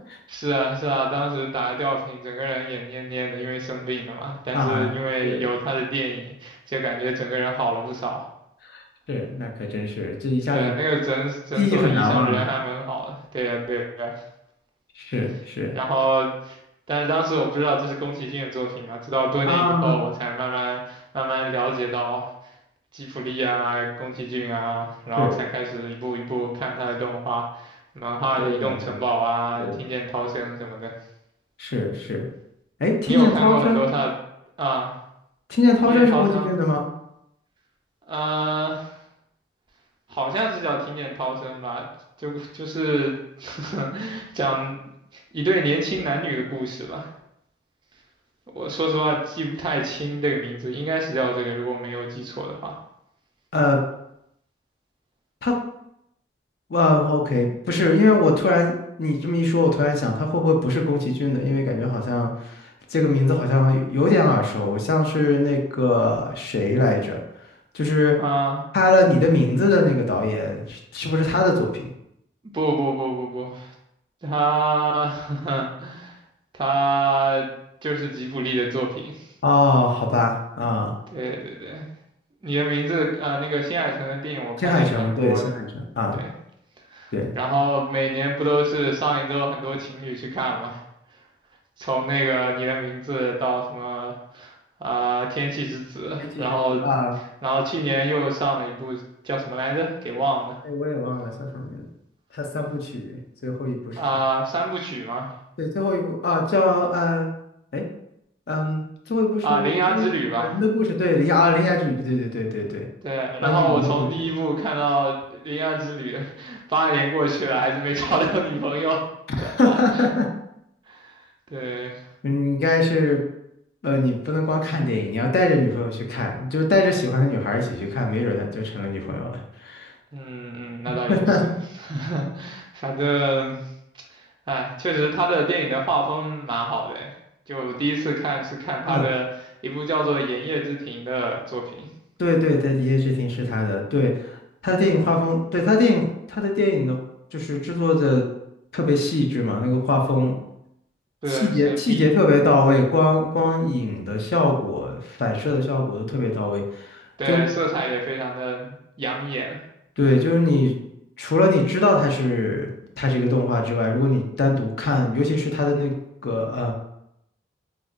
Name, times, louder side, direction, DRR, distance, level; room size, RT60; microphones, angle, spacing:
voice 1, 0.3-8.2 10.5-14.2 15.7-16.6 16.9-22.3 22.9-30.9 33.1-34.1 34.6-34.9 35.9-36.5 38.1-38.9 40.1-41.8 42.2-44.8 45.1-47.1 48.5-52.7 68.2-68.6 72.5-73.7 74.2-76.2 76.5-77.5 77.8-79.2 81.1-81.8 82.4-85.5 86.1-86.3 86.9-90.8 91.8-94.5 94.8-96.8 97.4-100.6 104.0-105.3 109.4-110.6 113.0-119.0 119.4-120.1 120.9-121.1 121.5-122.0 130.1-131.4 131.8-133.6 134.1-137.1 137.5-141.9 151.2-152.1 157.2-159.6, right 2 dB, 25° right, 1 dB, 0.4 m, -26 dB
voice 2, 4.5-4.9 5.2-5.4 8.7-8.8 9.1-10.7 11.6-12.4 15.0-15.8 19.5-20.0 25.2-25.4 28.4-28.9 29.6-29.7 31.6-32.3 32.8-33.9 35.5-36.8 53.5-53.8 55.4-55.5 56.7-58.7 59.0-62.5 62.9-67.2 67.7-68.2 68.7-71.9 79.4-80.9 84.6-86.2 87.1-87.3 96.2-96.5 96.8-97.1 100.7-101.8 102.3-104.0 105.6-107.3 107.7-107.8 108.5-110.1 110.4-112.9 113.4-114.1 119.4-120.2 122.2-123.2 123.8-129.9 131.1-131.4 138.8-139.0 142.2-144.4 144.6-147.0 147.3-148.2 148.7-150.3 151.3-157.0 157.3-157.4 160.0-160.7 161.2-162.7 163.0-165.9 166.2-166.7, left 2 dB, 60° left, 3 dB, 0.4 m, -21 dB
3.6 x 2.1 x 2.4 m, 0.78 s
head